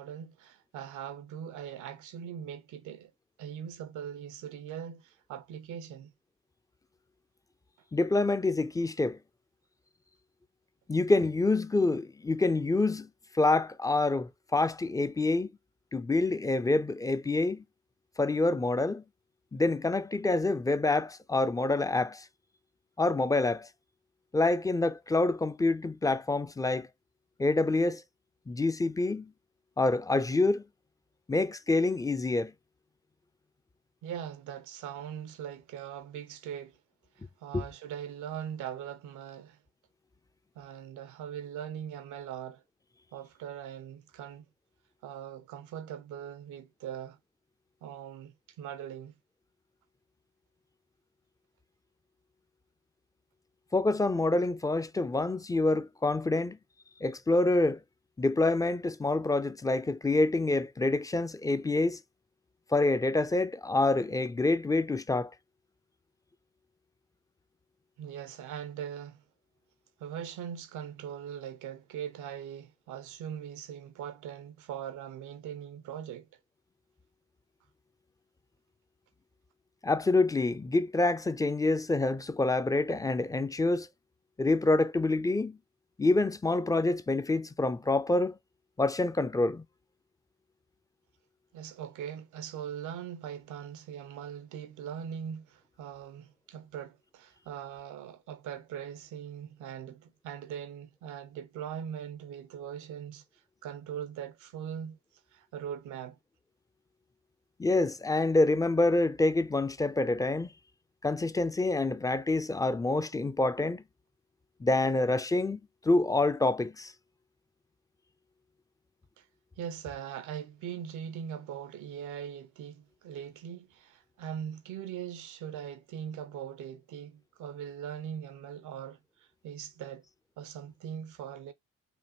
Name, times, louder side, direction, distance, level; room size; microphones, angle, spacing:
voice 1, 0.0-3.1 3.4-6.1 34.0-36.8 37.2-39.6 40.6-42.6 43.1-44.4 45.0-47.2 47.8-49.1 68.0-69.2 70.0-76.3 91.5-103.2 103.6-105.0 105.3-106.2 119.2-119.3 119.6-130.0 130.4-131.5, right 9 dB, 90° right, 0.8 m, -41 dB
voice 2, 7.9-9.2 10.9-13.1 13.3-15.5 15.9-17.6 18.2-19.0 19.5-22.3 23.0-23.7 24.3-26.9 27.4-28.0 28.5-29.3 29.8-30.6 31.3-32.5 37.5-37.6 53.7-56.6 57.0-57.8 58.2-62.0 62.7-65.3 79.8-83.9 84.4-85.6 86.0-88.4 88.8-89.6 107.6-110.5 111.0-113.8 114.6-116.9, left 2 dB, 10° left, 0.4 m, -27 dB
5.2 x 2.6 x 2.7 m
cardioid pair, 90°, 30 cm